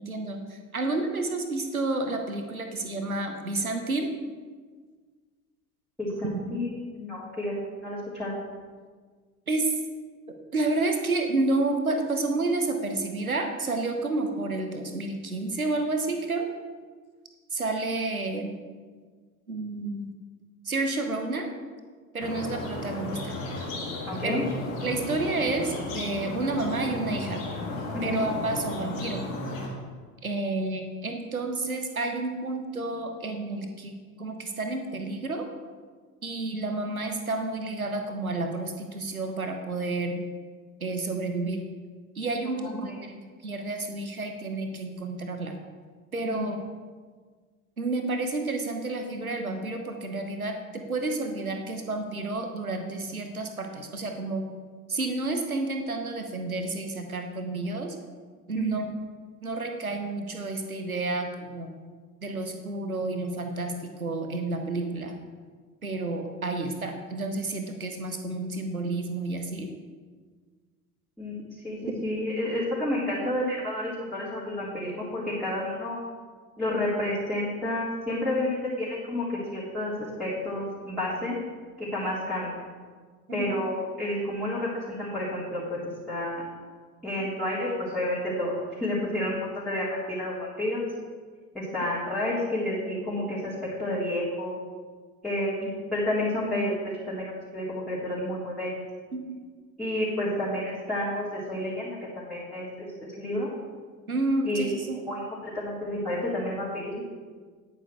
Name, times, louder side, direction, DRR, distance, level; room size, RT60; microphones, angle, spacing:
voice 1, 0.0-4.1 6.2-6.4 9.5-9.7 10.5-16.5 17.5-18.5 19.5-20.1 20.6-21.5 22.1-23.4 24.2-24.4 24.8-27.4 28.0-29.2 30.2-33.9 34.2-35.5 36.2-40.2 40.8-41.6 42.2-45.6 46.1-46.6 47.8-54.4 54.9-58.0 58.5-58.8 59.4-61.8 62.2-65.1 65.8-69.7 71.9-72.0 83.3-83.5 99.1-99.4 104.1-105.1, right 2 dB, 85° right, 5 dB, 1.0 m, -30 dB
voice 2, 6.0-7.5 7.8-8.4 24.1-24.4 27.9-28.2 42.6-43.0 46.3-46.4 58.5-58.8 71.2-71.3 71.6-76.0 76.6-79.2 79.5-81.4 81.8-82.6 83.3-85.8 86.1-86.4 87.0-90.8 91.5-93.5 93.8-94.6 95.2-96.8 97.1-98.8 99.8-102.9 103.2-103.5 104.4-104.8 105.1-107.0, left 1 dB, ahead, -11 dB, 3.6 m, -30 dB
sound 1, 22.2-29.7, left 2 dB, 65° left, 2.1 m, -34 dB
10.0 x 9.1 x 4.7 m, 1.5 s
figure-of-eight pair, 65°, 42 cm